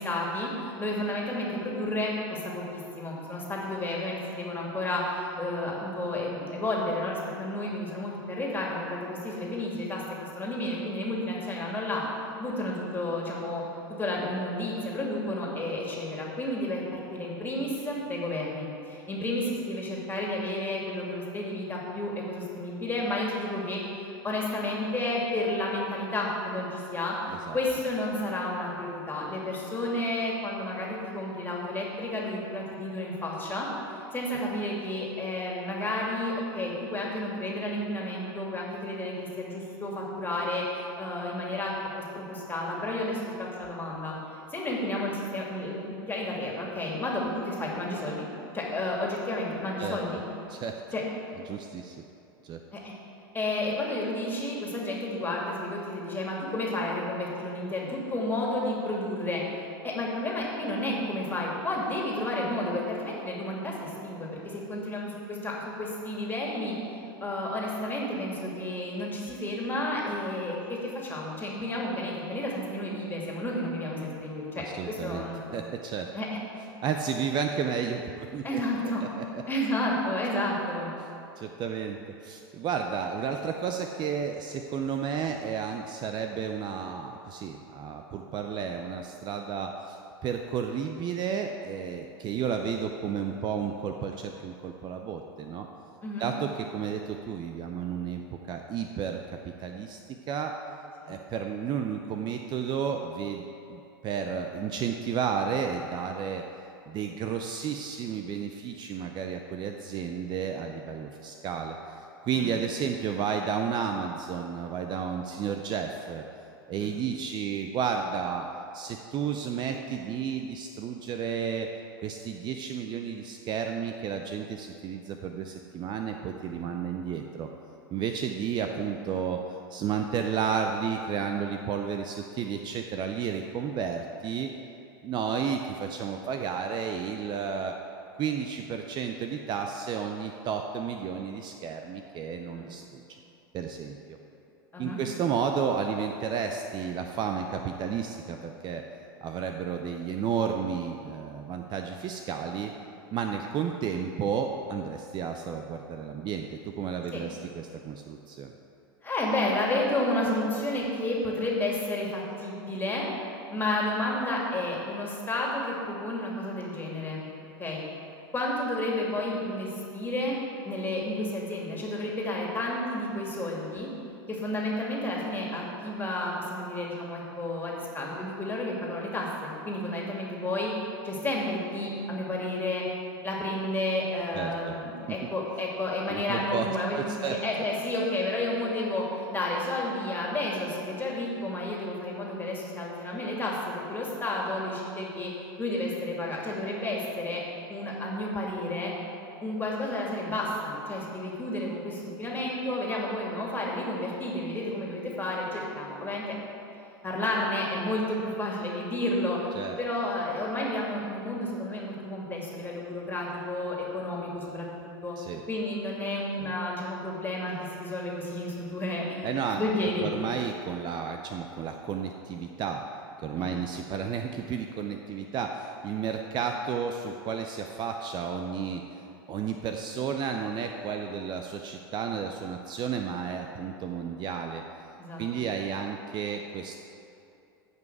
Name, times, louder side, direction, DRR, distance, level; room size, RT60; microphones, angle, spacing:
voice 1, 0.0-12.0 12.4-13.6 14.0-27.1 27.5-44.1 44.5-45.8 46.1-48.3 48.5-50.2 50.9-51.0 52.7-52.9 53.3-66.7 67.2-75.4 76.1-76.4 78.4-79.0 79.5-80.9 96.0-96.3 101.0-101.1 112.3-112.5 116.8-116.9 126.5-126.7 142.5-142.7 144.7-145.0 157.1-157.2 159.0-163.1 163.5-167.2 167.6-167.8 168.3-170.4 170.6-173.9 174.3-180.7 181.0-182.8 183.2-195.3 195.6-197.4 197.7-198.9 199.4-206.4 207.0-209.5 209.8-214.7 215.0-215.2 215.5-220.1 223.4-223.5 235.0-235.2, left 1 dB, 15° left, -3 dB, 2.5 m, -31 dB
voice 2, 27.3-27.6 34.3-34.4 49.8-50.0 50.5-50.8 51.5-52.0 52.4-52.6 74.8-75.3 75.5-76.1 76.8-79.4 81.4-95.7 96.2-99.2 99.4-100.0 100.3-100.5 101.1-106.4 106.9-116.2 116.7-118.5 118.7-121.7 122.0-127.5 127.9-129.4 129.7-134.5 135.0-137.7 138.1-143.2 143.5-144.2 144.8-148.8 149.2-152.7 153.1-156.5 156.8-158.5 184.3-184.7 186.1-186.7 186.9-187.4 209.5-209.8 215.2-215.4 216.4-216.5 219.2-222.8 223.2-228.8 229.3-234.6 235.2-236.8, right 7 dB, 35° right, 5 dB, 0.6 m, -32 dB
15.5 x 5.5 x 4.8 m, 2.7 s
hypercardioid pair, 90°, 13 cm